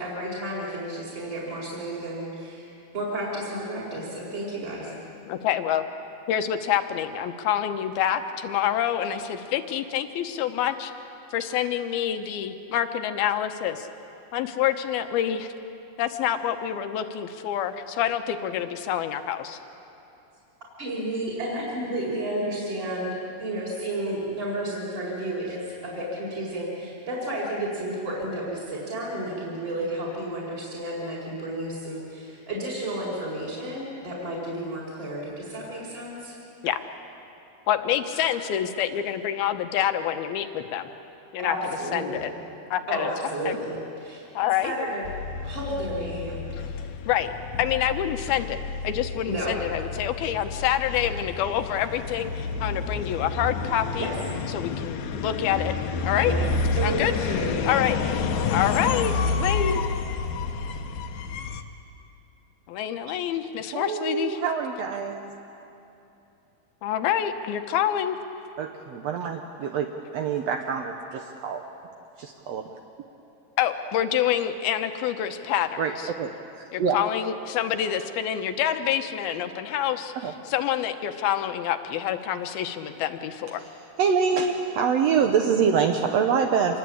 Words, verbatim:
Every time I think it's just going to get more smooth and more practice and practice. So thank you guys. Okay, well, here's what's happening. I'm calling you back tomorrow, and I said, Vicki, thank you so much for sending me the market analysis. Unfortunately, that's not what we were looking for, so I don't think we're going to be selling our house. And I completely understand, you know, seeing numbers in front of you is a bit confusing. That's why I think it's important that we sit down and we can really help you understand, and I can bring you some additional information that might give you more clarity. Does that make sense? Yeah. What makes sense is that you're going to bring all the data when you meet with them. You're not going to send it ahead of time. All right? Right. I mean, I wouldn't send it. I just wouldn't no. send it. I would say, okay, on Saturday, I'm going to go over everything. I'm going to bring you a hard copy so we can look at it. All right? Sound good? All right. All right. Elaine. Elaine, Elaine, Miss Horse Lady. How are you guys? All right. You're calling. Okay. What am I, like, any background or just call? Just call them. Oh, we're doing Anna Kruger's patterns. Right. Okay. You're yeah. calling somebody that's been in your database, you had an open house, okay. someone that you're following up. You had a conversation with them before. Hey, Lee. How are you? This is Elaine Shetler-Lieben.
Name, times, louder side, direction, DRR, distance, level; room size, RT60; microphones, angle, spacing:
voice 1, 0.0-4.9 20.8-36.3 38.1-38.3 41.4-42.3 42.9-44.2 44.6-45.0 45.4-46.6 49.3-49.6 54.0-54.1 56.2-56.4 56.7-57.8, right 1 dB, 30° right, -7 dB, 5.2 m, -32 dB
voice 2, 5.3-5.8 6.3-10.9 11.3-13.9 14.3-15.5 16.0-19.6 36.6-36.8 37.7-40.9 41.3-41.5 41.9-42.3 42.7-43.1 43.5-43.6 44.3-44.7 47.1-47.3 47.6-48.6 48.8-52.3 52.6-54.1 54.5-55.7 56.0-56.3 56.8-57.1 57.7-58.0 58.5-59.8 62.7-64.4 66.8-68.2 73.6-75.8 76.7-80.1 80.5-83.6, left 10 dB, 85° left, 8 dB, 3.0 m, -27 dB
sound 1, 45.1-61.6, left 4 dB, 65° left, 2.0 m, -30 dB
voice 3, 63.7-65.2 68.6-71.6 72.2-72.6 75.8-77.0 80.2-80.3 83.6-83.7 84.0-86.8, right 6 dB, 70° right, 3 dB, 1.6 m, -25 dB
26.5 x 22.0 x 8.6 m, 2.9 s
omnidirectional pair, 4.3 m